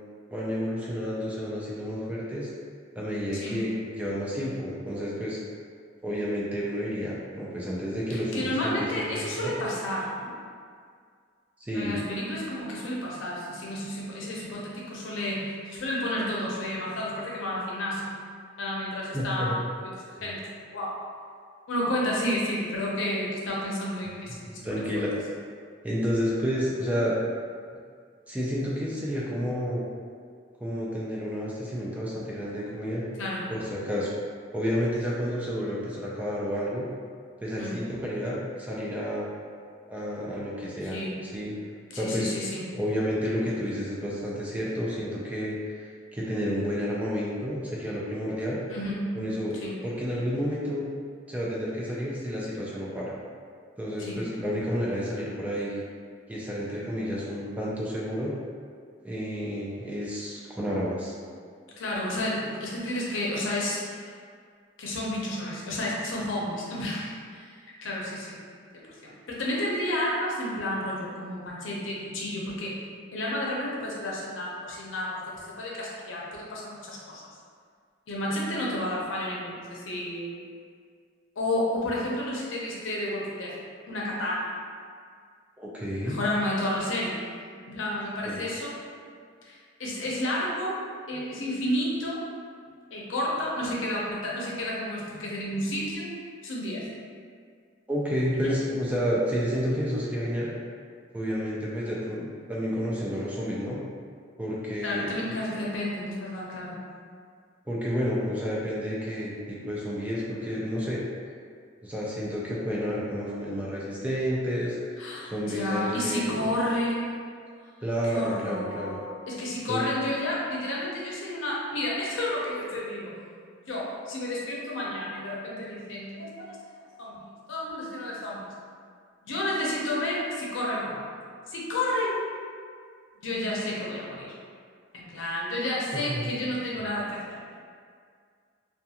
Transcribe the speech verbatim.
van evolucionando, se van haciendo más fuertes a medida que Sí. llevan más tiempo. Entonces, pues, obviamente uno diría, no, pues antes de que los Que zombies normalmente empiecen a eso suele atacar, pasar, ¿no? En las sí, películas como que suele pasar, sí, sí, en esos, hipo- ese hipotético suele, se suelen poner todos eh, marcados, parece que van al gimnasio, ah, mientras están muertos de gente. Wow. Bueno, cuenta, sigue, sigue, perdón que, que estaba pensando en eso, que se parecía. tranquila. Entonces, pues, o sea, sí siento que sería como, como tener un abastecimiento bastante grande de comida, Claro, por si acaso. Obviamente ya cuando se vuelva a empezar a acabar o algo, pues ahí sí claro. tocaría salir a, a, a lo que sea, Sí, ¿sí? O sea, sí, sí, sí, pues sí. obviamente lo que tú dices es bastante cierto. Siento que, que tener un buen armamento sería lo primordial. Ujú, Con eso, sí, porque en algún momento se va a tener que salir si la situación no para. Entonces, pues sí. la única manera de salir por ahí y estar entre comillas un tanto seguro eh, es con armas. Claro, o sea, es que tú dices que, o sea, es que son bichos, no es, o sea, es que son zombies. Claro, sí, sí, cien por ciento. Pero también tendría armas en plan rollo, como machete, cuchillo, porque el arma de repente te puedes quedar sin, ar- sin armas, porque se puede casquillar, pueden pasar muchas cosas. Y el machete no te va a dar fallo ninguno, es decir... O, o por ejemplo, no sé si te viste de Walking Dead, una katana, Ok, mejor arma de toda la serie. En plan, me parece sí. eso. Es, es largo, eh, es infinito, eh, corta, no se queda, aprieta- no se queda como esto en un sitio, es un diez. Ok, Y ya. pues, o sea, sí, siento que eso sería genial. Obviamente, pues ya tam- también conociendo a los zombies, ¿no? Claro, Porque, también, claro, es que depende, es verdad, claro. porque bueno, o sea, depende de qué tipo de zombie es, porque no sé, o sea, siento que pueden haber como zombies más resistentes, zombies a Ya, los y si que, corren, qué claro, claro, claro. horror. Es que si Entonces, corren, yo ya, literalmente, yo soy una. Mira, esto es lo que yo te digo. Yo, si me despierto mañana y de repente dicen, "Mira, España está llena de zombies, todo el mundo está lleno de zombies. Yo necesito ver si corren o no. Si corren, yo ya sé que voy a morir. En plan, yo ya sé que yo no tengo nada que hacer.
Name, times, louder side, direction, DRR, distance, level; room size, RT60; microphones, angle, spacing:
voice 1, 0.3-2.5 3.0-5.4 6.0-9.5 11.6-12.0 19.1-19.6 20.1-20.3 24.5-25.1 25.8-27.2 28.3-29.8 30.6-33.0 33.5-34.1 34.5-36.9 37.4-39.3 39.9-41.0 41.3-41.5 41.9-42.4 42.7-48.6 49.1-50.9 51.3-53.1 53.8-55.8 56.3-58.3 59.0-61.1 85.6-86.2 88.2-88.4 97.9-100.5 101.1-103.8 104.4-105.4 107.7-111.0 111.8-114.8 115.2-116.5 117.8-119.0 119.7-119.8 136.1-136.3, equal, 10° right, -6 dB, 0.3 m, -30 dB
voice 2, 3.3-3.7 8.1-10.3 11.7-18.0 18.6-21.0 21.7-24.8 33.2-33.5 37.6-37.9 40.8-41.2 41.9-42.6 48.7-49.2 49.6-49.8 54.0-54.2 61.8-64.1 64.8-67.5 67.8-68.4 68.7-72.8 73.1-77.2 78.1-80.4 81.4-83.5 83.9-84.5 86.0-87.2 87.7-88.7 89.4-90.8 91.1-92.2 92.9-96.1 96.4-96.9 104.8-106.8 115.0-117.2 118.1-123.1 123.6-126.6 127.0-128.5 129.2-131.0 131.5-132.2 133.2-134.3 134.9-137.4, left 1 dB, 80° left, -4 dB, 0.6 m, -31 dB
2.3 x 2.3 x 2.8 m, 2.1 s
head